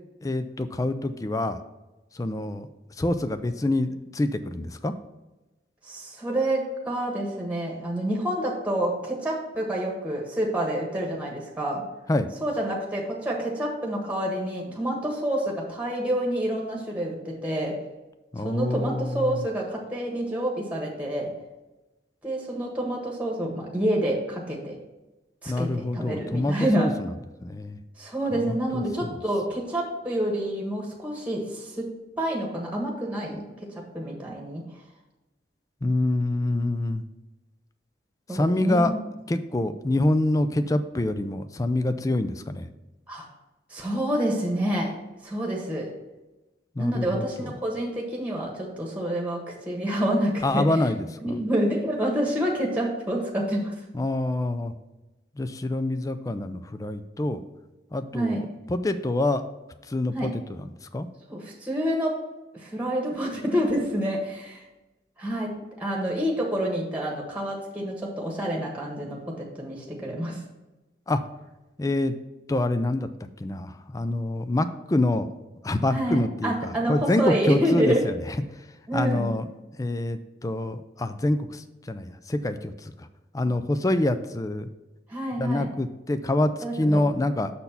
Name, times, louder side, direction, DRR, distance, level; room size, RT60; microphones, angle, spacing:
voice 1, 0.2-1.6 2.1-2.7 3.0-4.9 12.1-12.3 18.3-19.4 25.5-27.1 27.4-27.8 28.4-29.1 35.8-37.0 38.3-38.9 39.3-42.7 46.8-47.3 50.4-51.0 53.9-54.7 55.4-57.4 57.9-58.4 58.7-59.5 59.9-60.6 60.9-61.1 71.1-71.2 71.8-72.2 72.5-73.1 73.4-75.3 75.6-78.1 78.9-79.4 79.8-82.7 83.3-84.7 85.4-87.5, left 2 dB, 20° left, 11 dB, 0.4 m, -26 dB
voice 2, 5.9-11.8 12.4-17.7 18.4-21.3 22.2-24.8 25.4-26.9 28.0-31.9 32.2-33.7 33.9-34.6 38.3-39.0 43.1-43.3 43.7-44.9 45.2-45.9 46.8-49.4 49.6-50.9 51.2-53.7 58.1-58.4 60.1-60.3 61.3-62.1 62.5-64.6 65.2-65.5 65.8-70.4 75.9-78.0 78.9-79.3 85.1-85.7 86.6-87.0, right 1 dB, 10° right, -1 dB, 1.4 m, -28 dB
6.8 x 4.3 x 5.7 m, 1.1 s
head